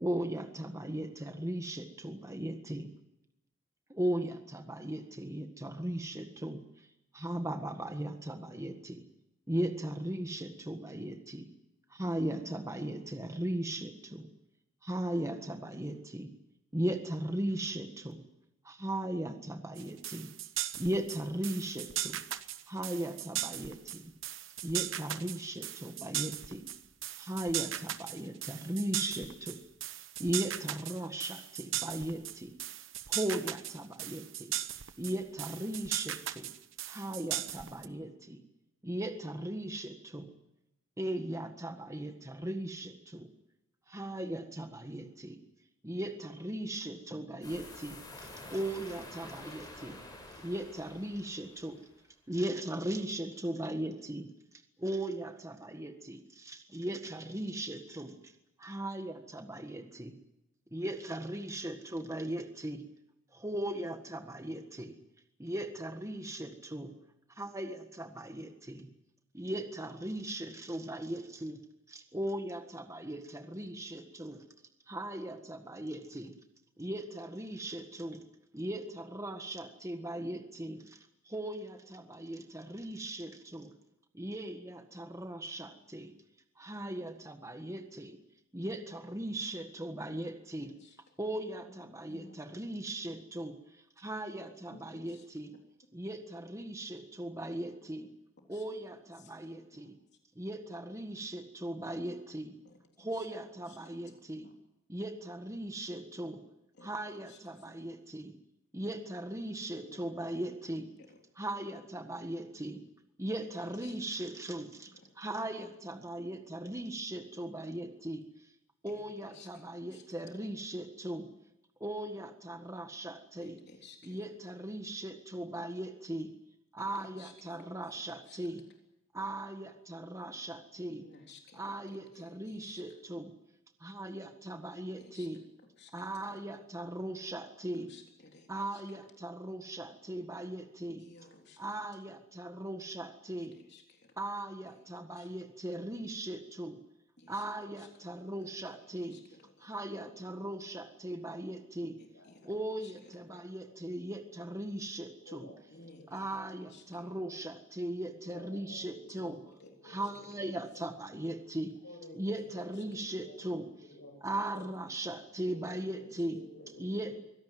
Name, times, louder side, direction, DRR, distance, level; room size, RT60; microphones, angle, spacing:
voice 1, 0.0-2.9 3.9-6.9 7.1-9.0 9.5-11.5 11.9-14.3 14.8-16.3 16.7-18.2 18.6-20.3 20.8-22.2 22.7-24.1 24.6-26.7 27.2-29.6 30.2-32.5 33.1-34.5 35.0-36.5 36.9-38.4 38.8-40.3 41.0-43.3 43.9-45.4 45.8-50.0 50.4-51.9 52.3-54.3 54.8-58.3 58.6-60.2 60.7-62.9 63.3-65.0 65.4-67.0 67.4-68.9 69.3-71.6 71.9-74.4 74.9-76.3 76.8-78.2 78.5-81.0 81.2-83.7 84.1-86.1 86.6-88.2 88.5-90.8 91.2-95.5 95.9-98.1 98.5-100.0 100.3-102.5 103.0-104.5 104.9-106.4 106.8-108.3 108.7-110.9 111.3-112.8 113.2-118.2 118.8-121.3 121.8-123.6 124.0-126.3 126.7-128.6 129.1-131.1 131.5-133.3 133.8-135.4 135.9-137.9 138.5-141.0 141.6-143.6 144.2-146.8 147.3-149.2 149.6-152.0 152.4-155.5 156.1-159.4 159.8-161.7 162.1-163.7 164.2-166.4 166.8-167.2, right 1 dB, 15° right, 5 dB, 1.6 m, -38 dB
sound 1, 19.8-37.9, right 12 dB, 65° right, 1.0 m, -38 dB
sound 2, 47.4-51.9, left 2 dB, 20° left, 7.0 m, -49 dB
voice 2, 90.6-91.0 92.1-92.4 94.7-94.8 95.1-95.2 99.2-99.3 99.7-99.9 102.7-103.1 104.4-104.5 106.8-106.9 107.3-107.4 109.8-110.1 110.3-110.4 113.8-113.9 119.3-119.5 119.9-120.0 123.4-124.2 127.2-127.3 128.3-128.4 131.0-131.6 132.2-132.8 135.0-135.3 135.8-135.9 137.8-138.5 138.7-138.8 141.0-141.6 143.7-144.0 145.2-145.3 147.2-147.4 147.8-147.9 149.0-149.2 149.6-149.7 152.0-152.5 155.7-156.3 156.7-157.1, left 3 dB, 55° left, 2 dB, 3.6 m, -56 dB
voice 3, 153.3-153.8 155.2-156.2 157.2-157.3 158.1-159.4 159.6-160.8 161.8-163.3 163.8-164.7 165.4-167.2, left 1 dB, 75° left, -1 dB, 6.5 m, -53 dB
24.5 x 17.5 x 9.5 m, 0.89 s
head